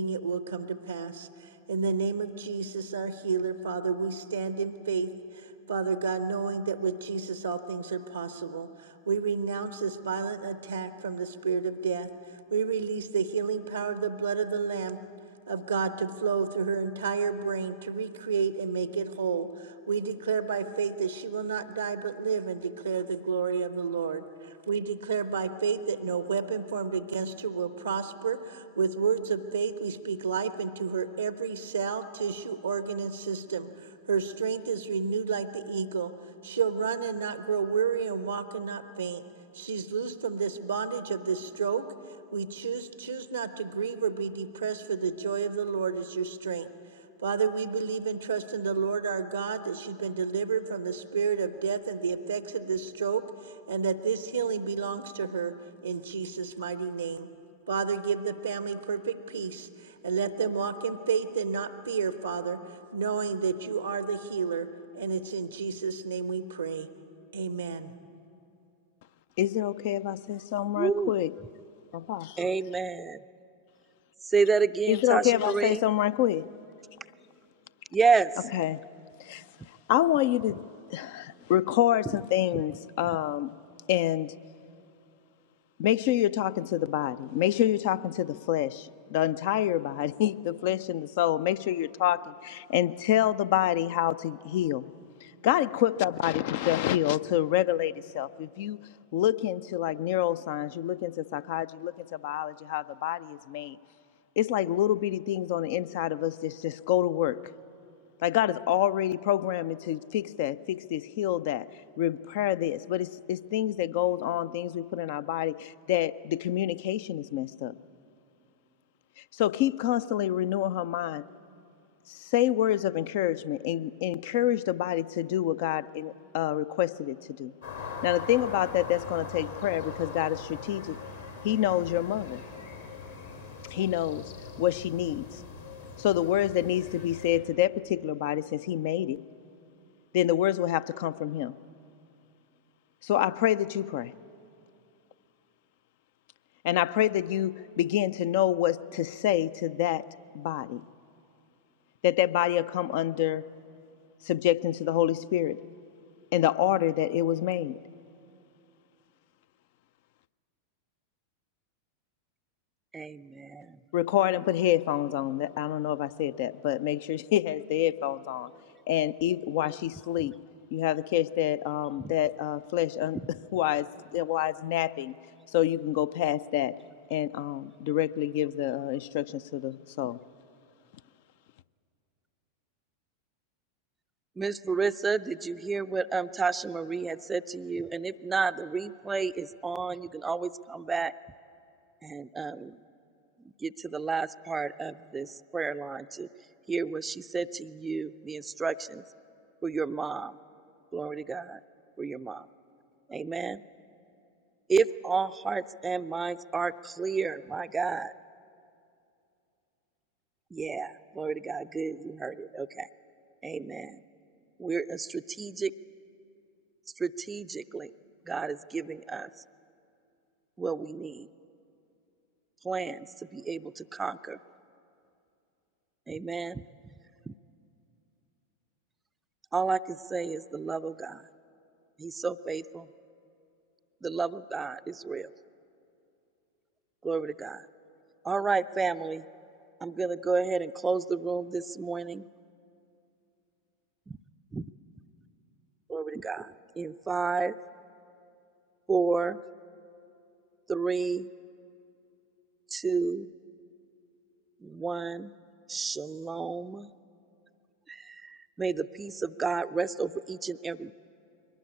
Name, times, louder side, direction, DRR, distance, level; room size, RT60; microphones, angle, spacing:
voice 1, 0.0-15.0 15.5-36.1 36.4-39.2 39.5-41.9 42.3-46.7 47.2-55.5 55.8-57.3 57.7-64.7 64.9-66.9 67.3-67.9, right 5 dB, 75° right, 12 dB, 0.7 m, -30 dB
voice 2, 69.4-71.4 71.9-72.5 74.9-76.5 78.5-78.8 79.2-79.4 79.9-80.6 80.9-83.6 83.9-84.4 85.8-94.9 95.2-98.8 99.1-103.8 104.4-107.5 108.2-111.7 112.0-117.7 119.3-121.2 122.1-127.5 128.0-131.0 131.4-132.4 133.7-134.3 134.6-135.4 136.0-139.2 140.1-141.6 143.0-144.1 146.6-150.0 150.3-150.8 152.0-153.5 154.2-155.6 156.3-157.8 163.9-168.5 168.9-170.4 170.7-175.1 175.5-176.8 177.1-180.2, left 13 dB, 50° left, 18 dB, 0.4 m, -27 dB
voice 3, 70.8-71.1 72.4-73.2 74.3-75.8 77.9-78.3 162.9-163.7 184.4-191.1 192.0-192.7 193.6-195.3 195.5-196.3 196.7-199.0 199.6-200.3 200.9-201.6 202.0-202.4 203.1-203.6 204.7-208.1 210.5-212.9 213.4-214.0 214.6-215.7 217.0-217.9 218.3-219.3 220.6-221.3 222.7-223.1 223.3-224.4 226.1-226.6 227.3-227.4 229.5-231.2 232.0-232.8 234.0-235.3 237.0-237.6 238.3-239.2 239.8-242.2 244.5-244.6 245.9-246.5 246.8-247.5 248.9-249.4 250.7-251.3 252.7-253.3 254.6-255.3 255.7-256.9 257.9-258.0 258.6-260.9, right 4 dB, 15° right, 13 dB, 0.5 m, -30 dB
Ambience garden afternoon summer Foggy Ordrup, 127.6-137.4, left 4 dB, 70° left, 4.5 m, -41 dB
22.5 x 19.0 x 8.5 m, 2.7 s
figure-of-eight pair, 90°, 0 cm